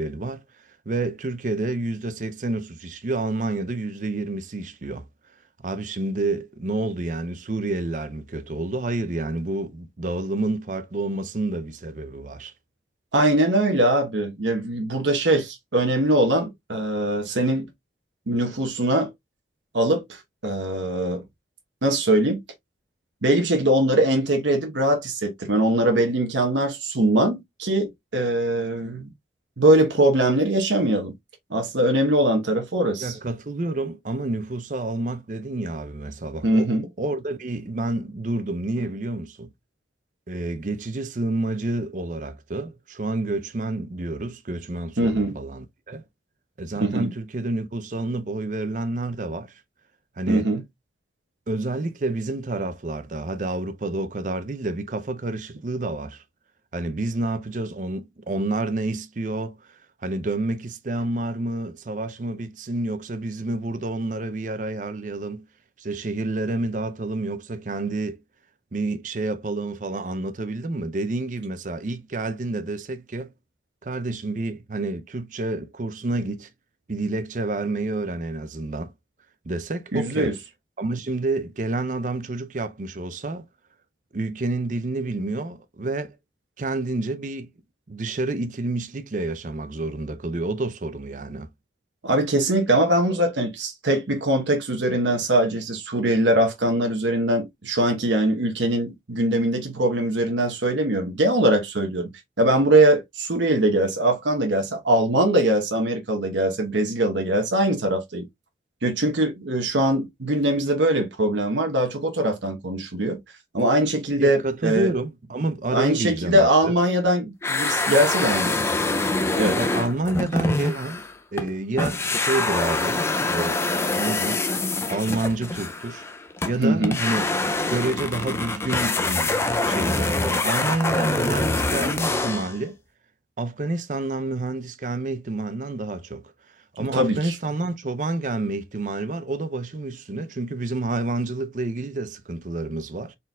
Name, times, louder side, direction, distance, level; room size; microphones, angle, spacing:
voice 1, 0.0-5.0 5.6-12.5 33.0-36.7 37.0-39.5 40.3-46.0 46.6-49.6 50.2-50.5 51.5-56.2 56.7-65.4 65.8-68.2 68.7-73.3 73.8-76.5 76.9-78.9 79.5-80.4 80.8-83.4 84.1-86.2 86.6-87.5 87.9-91.5 114.2-116.7 119.6-121.0 121.3-123.6 124.0-124.4 124.9-126.1 126.4-127.3 127.6-129.3 129.6-132.8 133.4-143.2, right 2 dB, 45° right, 0.5 m, -29 dB
voice 2, 13.1-17.7 18.3-19.1 19.7-21.2 21.8-22.4 23.2-29.1 29.6-31.1 31.5-33.1 36.4-36.9 45.0-45.4 46.8-47.1 50.3-50.6 79.9-80.3 92.0-102.1 102.4-108.3 108.8-113.2 113.5-114.9 115.7-118.6 119.4-119.6 126.6-127.0 136.9-137.3, right 1 dB, 85° right, 1.1 m, -21 dB
sound 1, 117.4-121.5 121.8-132.6, left 2 dB, 15° left, 0.3 m, -25 dB
4.3 x 3.8 x 2.3 m
head